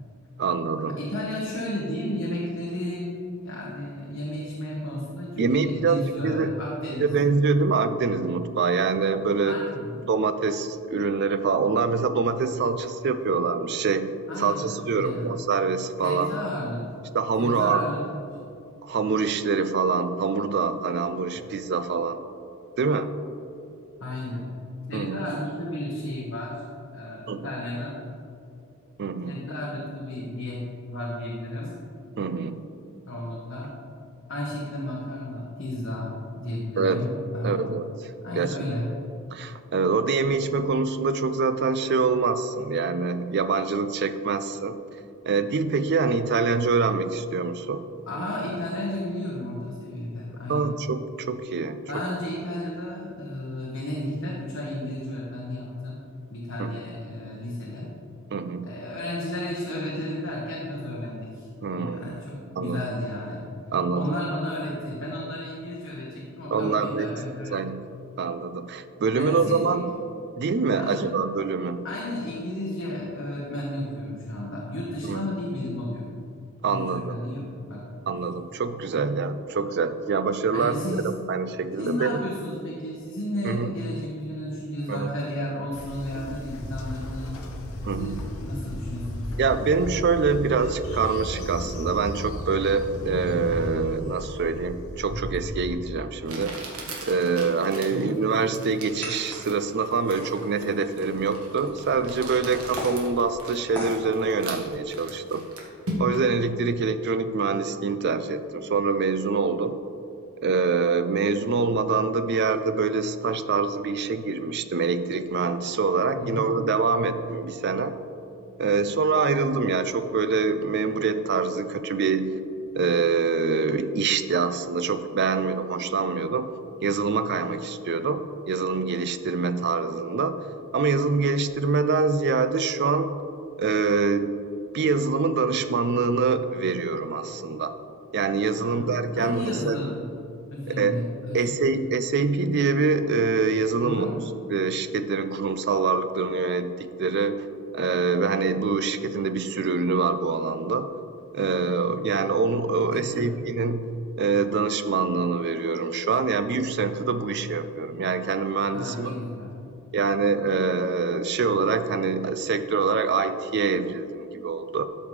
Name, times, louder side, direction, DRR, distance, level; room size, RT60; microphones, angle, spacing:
voice 1, 0.4-1.0 3.4-3.5 5.4-6.5 7.0-9.6 10.0-14.1 14.4-16.3 17.1-17.8 18.8-22.2 22.8-23.1 24.9-25.2 27.3-27.5 29.0-29.4 32.2-32.6 36.8-37.0 37.4-37.8 38.4-38.6 39.3-44.8 45.3-47.8 50.5-51.8 56.6-56.8 58.3-58.7 61.6-62.1 62.6-62.8 63.7-64.1 66.5-67.1 67.5-67.8 68.2-69.9 70.4-71.9 75.0-75.2 76.6-77.2 78.1-80.8 81.0-82.2 83.4-83.7 84.9-85.1 86.3-86.4 87.8-88.2 89.4-96.5 97.0-105.4 106.0-109.8 110.4-118.0 118.6-122.3 122.7-126.5 126.8-130.4 130.7-133.1 133.6-134.3 134.7-137.7 138.1-139.8 140.8-141.0 141.3-144.1 144.5-147.5 147.7-150.9 151.3-153.9 154.2-159.1 159.9-164.9, right 4 dB, 50° right, 12 dB, 0.4 m, -25 dB
voice 2, 1.0-3.1 3.4-7.1 9.4-9.9 14.3-15.3 16.0-16.9 17.4-18.0 21.3-21.4 24.0-24.5 24.9-26.6 26.9-28.0 29.2-30.6 30.9-31.7 33.1-33.7 34.3-37.8 38.2-38.9 48.1-50.7 51.8-56.0 56.3-57.9 58.6-63.5 63.9-67.6 69.1-69.8 70.7-71.1 71.8-76.1 76.7-77.9 80.5-81.1 81.8-87.4 87.9-89.3 97.9-98.2 116.2-116.5 138.6-139.9 140.5-141.4 143.8-144.2 152.9-153.3 158.7-159.6, left 1 dB, 60° left, -5 dB, 1.2 m, -33 dB
Train, 85.7-95.7, left 1 dB, 80° left, 1.0 m, -35 dB
Crumpling crinkling, 95.3-95.4 96.3-106.3, right 1 dB, 75° right, 1.5 m, -38 dB
sound 1, 98.4-104.7, left 1 dB, 10° left, 1.6 m, -40 dB
12.5 x 5.4 x 3.2 m, 2.6 s
head